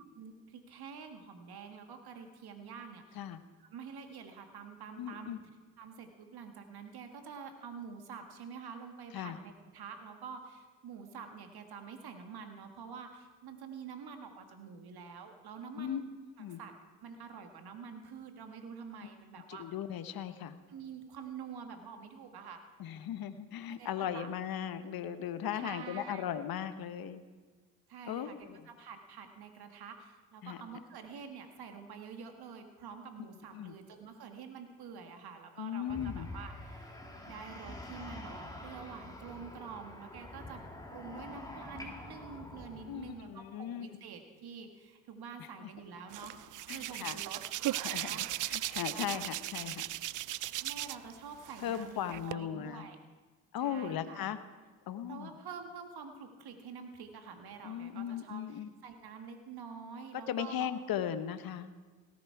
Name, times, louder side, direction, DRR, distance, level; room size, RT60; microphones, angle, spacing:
voice 1, 0.2-3.2 3.6-5.3 5.8-16.1 16.4-16.7 17.0-19.7 20.7-22.6 23.7-24.3 25.5-26.3 27.9-37.0 37.2-40.6 40.9-46.4 46.6-48.2 48.9-49.2 50.6-53.0 53.6-54.2 55.1-60.7, right 6 dB, 65° right, 6 dB, 1.9 m, -47 dB
voice 2, 5.0-5.4 9.1-9.4 15.8-16.1 16.4-16.6 19.5-20.6 22.8-27.2 28.1-28.7 30.4-30.6 33.5-33.7 35.6-36.3 42.9-43.9 45.6-45.7 46.7-47.2 47.8-49.9 51.6-52.8 53.5-54.4 54.9-55.3 57.6-58.7 60.3-61.7, left 9 dB, 60° left, 11 dB, 1.0 m, -37 dB
sound 1, 35.9-43.1, left 1 dB, 10° left, 3.2 m, -46 dB
Hands, 46.1-51.1 51.4-52.3, right 14 dB, 50° right, 0.4 m, -37 dB
17.5 x 10.5 x 4.7 m, 1.4 s
hypercardioid pair, 50°, 40 cm